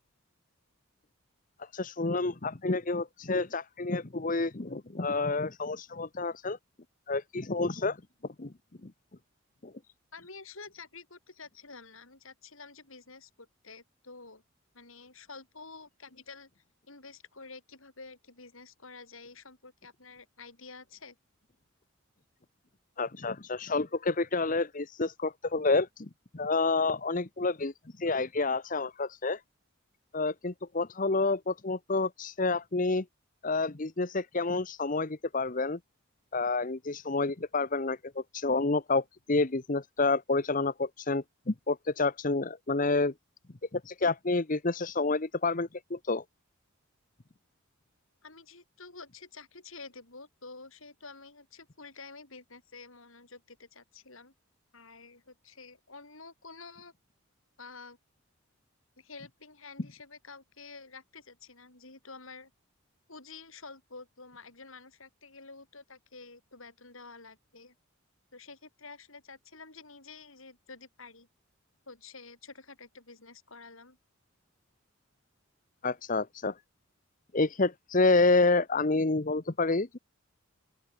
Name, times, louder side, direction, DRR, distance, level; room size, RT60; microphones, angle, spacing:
voice 1, 1.7-6.6 7.1-8.0 8.4-8.5 8.8-8.9 9.6-9.7 23.0-26.1 26.3-29.4 30.1-33.0 33.4-35.8 36.3-43.1 43.7-46.2 75.8-76.5 77.3-80.0, left 3 dB, 40° left, 1.0 m, -29 dB
voice 2, 10.1-14.4 14.7-16.5 16.9-21.2 48.2-54.3 54.7-56.9 57.6-58.0 59.0-62.5 63.1-67.8 68.3-71.3 71.9-74.0, left 4 dB, 75° left, 5.4 m, -49 dB
open air
head